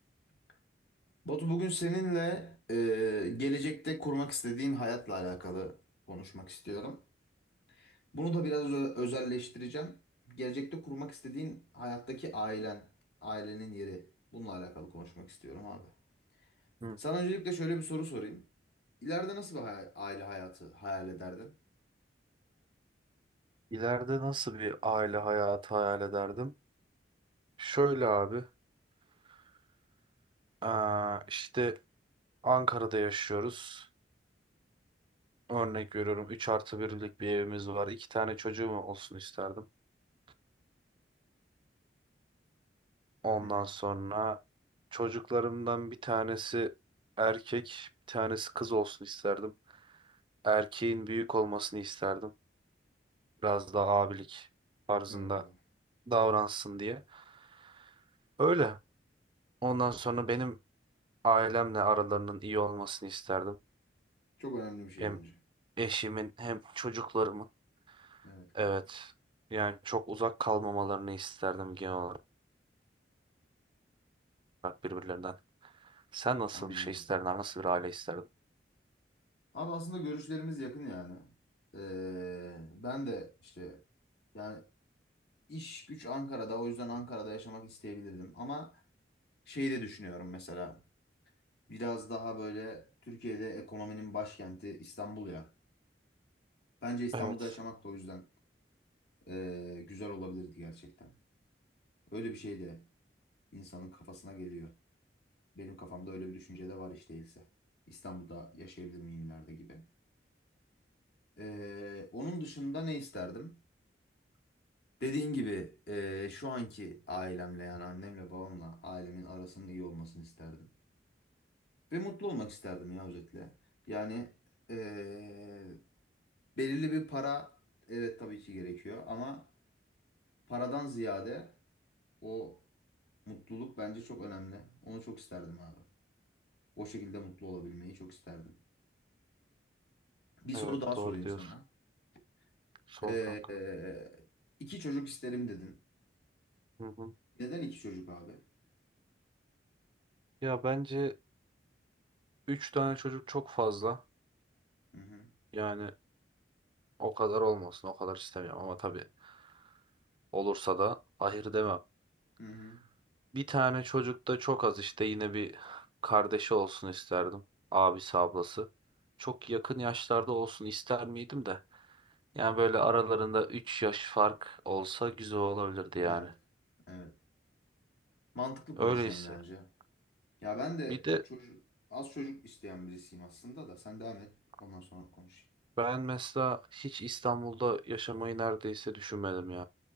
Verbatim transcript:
Batu, bugün seninle e, gelecekte kurmak istediğin hayatla alakalı konuşmak istiyorum. Bunu da biraz ö- özelleştireceğim. Gelecekte kurmak istediğin hayattaki ailen, ailenin yeri. Bununla alakalı konuşmak istiyorum abi. Hı. Sana öncelikle şöyle bir soru sorayım. İleride nasıl bir hay- aile hayatı hayal ederdin? İleride nasıl bir aile hayatı hayal ederdim? Şöyle abi, aa, işte Ankara'da yaşıyoruz. Örnek veriyorum, üç artı birlik bir evimiz var. İki tane çocuğum olsun isterdim. Ondan sonra çocuklarımdan bir tanesi erkek, bir tanesi kız olsun isterdim. Erkeğin büyük olmasını isterdim. Biraz daha abilik tarzında Hmm. davransın diye. Öyle. Ondan sonra benim ailemle aralarının iyi olmasını isterdim. Çok önemli bir şey Hem bence. eşimin hem çocuklarımın. Evet. Evet. Yani çok uzak kalmamalarını isterdim genel olarak birbirlerinden. Sen nasıl bir şey Anladım. isterdin? Nasıl bir aile isterdin? Abi aslında görüşlerimiz yakın yani. Ee, ben de işte yani İş güç Ankara'da. O yüzden Ankara'da yaşamak isteyebilirdim. Ama şeyi de düşünüyorum mesela. Biraz daha böyle Türkiye'de ekonominin başkenti İstanbul ya. Bence İstanbul'da Evet. yaşamak da o yüzden eee, güzel olabilirdi gerçekten. Öyle bir şey de insanın kafasına geliyor. Benim kafamda öyle bir düşünce de var hiç değilse. İstanbul'da yaşayabilir miyim ileride gibi. Eee, onun dışında ne isterdim? Dediğin gibi eee, şu anki ailemle, yani annemle babamla ailemin arasının iyi olmasını isterdim. Ve mutlu olmak isterdim ya, özetle. Yani eee, belirli bir para, evet, tabii ki gerekiyor ama paradan ziyade o mutluluk bence çok önemli. Onu çok isterdim abi. O şekilde mutlu olabilmeyi çok isterdim. Bir soru Evet, daha doğru sorayım diyorsun. sana. Sor kanka. Eee iki çocuk isterim dedin. Hı hı. Neden iki çocuk abi? Ya bence üç tane çocuk çok fazla. Hı hı. Yani o kadar olmasın. O kadar istemiyorum ama tabii olursa da hayır demem. Hı hı. Bir tane çocuk da çok az, işte yine bir kardeşi olsun isterdim. Abisi ablası. Çok yakın yaşlarda olsun ister miydim de. Yani böyle aralarında üç yaş fark olsa güzel olabilirdi yani. Evet. Evet. Mantıklı pozisyon Öyleyse. bence. Ya ben Bir de de çocuk az çocuk isteyen birisiyim aslında da, sen devam et. Ondan sonra konuşayım. ben mesela hiç İstanbul'da yaşamayı neredeyse düşünmedim ya.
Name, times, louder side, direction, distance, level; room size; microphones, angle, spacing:
voice 1, 1.2-5.8 6.1-7.0 7.8-10.0 10.3-12.9 13.2-15.9 17.0-18.4 19.0-21.5 43.4-43.7 55.1-55.5 64.4-65.3 68.2-68.5 76.6-77.1 79.5-81.3 81.7-83.8 84.3-84.6 85.5-88.8 89.5-90.8 91.7-95.5 96.8-98.3 99.3-101.1 102.1-102.9 103.5-104.7 105.6-107.4 107.9-109.9 111.4-113.6 115.0-120.7 121.9-123.5 123.9-124.3 124.7-125.8 126.6-127.5 127.9-129.4 130.5-131.5 132.2-132.6 133.3-135.8 136.8-138.6 140.4-141.6 143.1-144.2 144.6-145.8 147.4-148.4 154.9-155.3 162.4-162.8 176.0-176.3 176.9-177.1 178.3-179.7 180.4-181.1 181.4-181.6 181.9-184.3 184.6-185.4, equal, 65° left, 2.4 m, -39 dB
voice 2, 23.7-26.5 27.6-28.5 30.6-31.8 32.4-33.9 35.5-39.6 43.2-44.4 44.9-46.7 47.2-49.5 50.4-52.3 53.4-54.5 54.9-55.4 56.1-57.9 58.4-58.8 59.6-60.6 61.2-63.6 65.0-65.2 65.8-67.5 67.9-68.2 68.5-69.1 69.5-72.2 74.6-75.4 75.6-75.7 76.1-78.2 97.1-97.3 140.5-141.4 142.9-143.3 146.8-147.1 150.4-151.1 152.5-154.0 155.5-155.9 157.0-159.4 160.3-161.8 163.3-167.4 167.7-168.7 169.2-171.8 172.4-176.3 178.8-179.3 180.9-181.2 185.8-189.6, right 3 dB, 30° right, 0.5 m, -32 dB
7.3 x 4.9 x 2.7 m
head